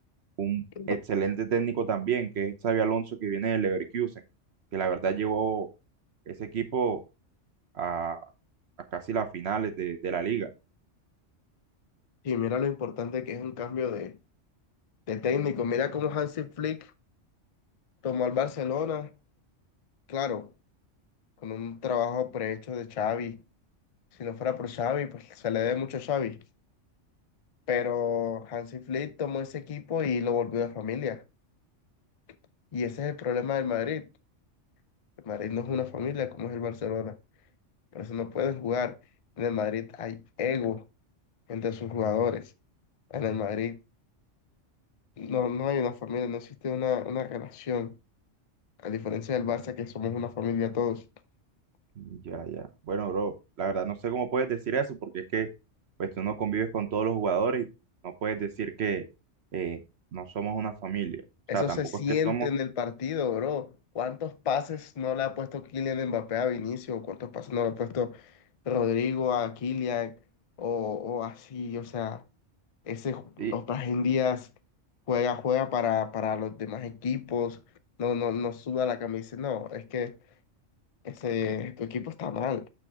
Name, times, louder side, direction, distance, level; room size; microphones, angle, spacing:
voice 1, 0.4-4.1 4.7-5.7 6.3-7.0 7.7-8.2 8.9-10.5 52.0-55.5 56.0-57.7 58.0-59.1 59.5-59.8 60.1-61.2 61.5-61.8 62.2-62.5 73.4-73.5, right 6 dB, 60° right, 1.1 m, -29 dB
voice 2, 12.2-14.2 15.1-16.9 18.0-19.1 20.1-20.5 21.4-23.4 24.2-26.4 27.7-31.2 32.7-34.1 35.2-37.2 37.9-39.0 39.4-40.8 41.5-42.5 43.1-43.8 45.2-47.9 48.8-51.0 61.5-63.7 63.9-68.3 68.7-70.2 70.6-72.2 72.9-74.5 75.1-77.6 78.0-80.2 81.0-82.7, left 7 dB, 60° left, 0.3 m, -30 dB
6.7 x 6.3 x 3.4 m
omnidirectional pair, 1.3 m